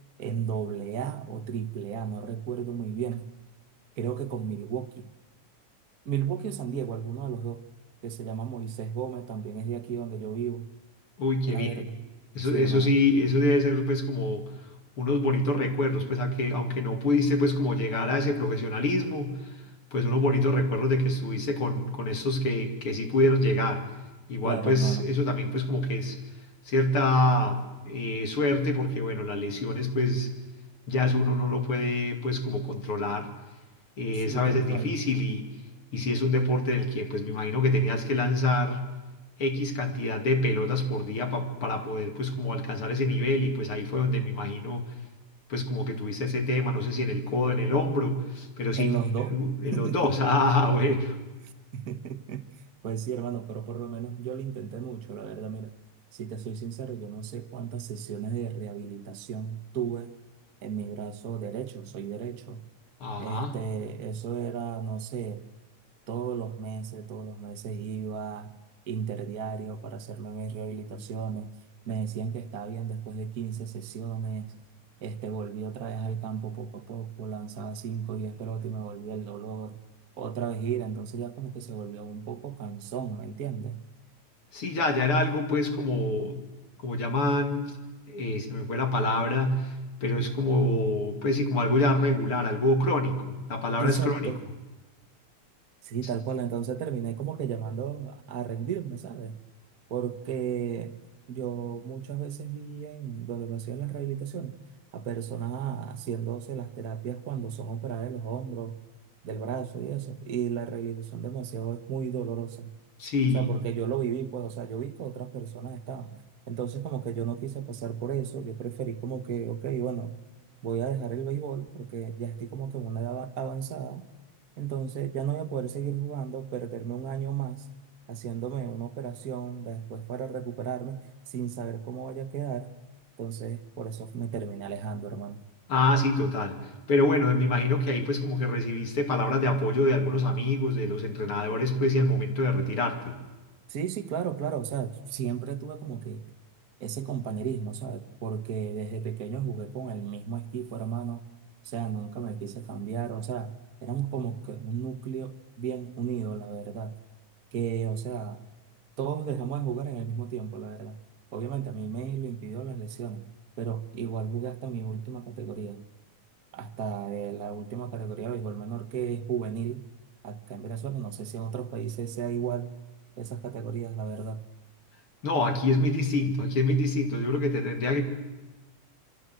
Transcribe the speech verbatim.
en doble A o triple A, no recuerdo muy bien. Creo que con Milwaukee. Milwaukee o San Diego, alguno de los dos, que se llama Moisés Gómez, también es de aquí donde yo vivo. Uy, qué La verdad, bien. Eso, sí, eso no. sí, eso debe ser pues como unos bonitos recuerdos, pues a que, aunque no pudiste pues como llegar a ese profesionalismo, pues unos bonitos recuerdos de que estuviste con, con estos que, que sí pudieron llegar. Igual Claro, pues claro. eso también pues como que es cierta eh, suerte porque bueno, las lesiones pues ya eso uno no lo puede pues como controlar, eh, es Sí, a veces total. difícil y, y si es un deporte en el que pues me imagino que tenías que lanzar X cantidad de pelotas por día pa- para poder pues como alcanzar ese nivel y pues ahí fue donde me imagino pues como que tuviste ese tema, no sé si en el codo, en el hombro, pero En sí, los dos. en los dos, ah, bueno, Pues sí, hermano, pero por lo menos yo lo intenté mucho, la verdad, mira, si te soy sincero, yo no sé cuántas sesiones de rehabilitación tuve en mi brazo derecho, soy derecho. ajá, Este, eso era, no sé, todos los meses, todos los meses iba interdiario para hacerme mis rehabilitaciones. Me decían que estaba bien después de quince sesiones. Este, volví otra vez al campo poco a poco, lanzaba cinco o diez pelotas y me volvía el dolor. Otra vez ir, entonces ya como que se volvió un poco cansón, ¿me entiendes? sí, ya, ya era algo pues como, como llaman, eh, se me fue la palabra, pero es como, pues sí, como algo ya regular, algo crónico, la palabra es Exacto. crónico. Sí, tal cual. Entonces terminé como que llamando a rendirme, ¿sabes? Porque yo muchas veces vi en donde me hacían las rehabilitaciones a personas haciéndose las terapias cuando son operadas de los hombros, del brazo y eso. Y la rehabilitación demasiado es muy dolorosa. O sea, Sí, porque yo lo viví, pues, o sea, yo vi que otras personas estaban. Entonces, como que yo no quise pasar por eso, yo preferí como que, ok, bueno, voy a dejar el béisbol porque ya estoy como que en una edad avanzada. Entonces, ya no voy a poder seguir jugando, perderme un año más haciéndome una operación después para recuperarme sin saber cómo vaya a quedar. Entonces, por eso me terminé alejando, hermano. ah, sí, total. Pero bueno, me imagino que ahí pues como que recibiste palabras de apoyo de algunos amigos, de los entrenadores, pues y al momento de retirarte. Sí, sí, claro, claro. O sea, siempre tuve como que ese compañerismo, ¿sabes? Porque desde pequeño jugué con el mismo equipo, hermano. O sea, nunca me quise cambiar. O sea, éramos como que un núcleo bien unido, la verdad. Que, o sea, todos dejamos de jugar en el mismo tiempo, la verdad. Obviamente a mí me lo impidió las lesiones, pero igual jugué hasta mi última categoría. Hasta de la última categoría de béisbol menor que es juvenil, acá en Venezuela. No sé si en otros países sea igual esas categorías, la verdad. No, aquí es muy distinto, aquí es muy distinto. Yo creo que te tendría que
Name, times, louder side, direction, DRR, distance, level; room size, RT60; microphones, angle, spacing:
voice 1, 0.2-3.3 4.0-5.1 6.0-7.6 8.0-10.7 11.4-12.0 12.4-12.9 24.4-25.1 34.1-35.0 48.8-49.3 49.6-50.2 50.9-51.1 51.4-52.6 52.8-55.7 56.1-60.1 60.6-62.6 63.2-65.4 66.1-68.5 68.9-71.5 71.9-74.6 75.0-79.8 80.2-83.8 93.8-94.4 95.8-99.4 99.9-101.0 101.3-104.6 104.9-108.8 109.2-112.8 113.3-116.2 116.5-120.2 120.6-124.1 124.6-127.7 128.1-132.8 133.2-135.4 143.7-146.2 146.8-151.3 151.6-153.5 153.8-157.0 157.5-158.5 159.0-161.0 161.3-163.3 163.6-165.8 166.5-169.8 170.2-172.7 173.2-174.4, right 8 dB, 55° right, 8 dB, 1.0 m, -34 dB
voice 2, 11.2-11.7 12.3-14.4 15.0-19.4 19.9-23.8 24.3-26.2 26.7-30.3 30.9-33.3 34.0-35.5 35.9-38.8 39.4-44.8 45.5-48.9 49.3-51.1 63.0-63.5 84.5-86.4 86.8-87.8 88.1-89.7 90.0-94.3 113.0-113.5 135.7-136.6 136.9-143.2 175.2-178.0, left 1 dB, 50° left, 5 dB, 3.2 m, -26 dB
28.0 x 24.0 x 7.8 m, 1.1 s
omnidirectional pair, 3.4 m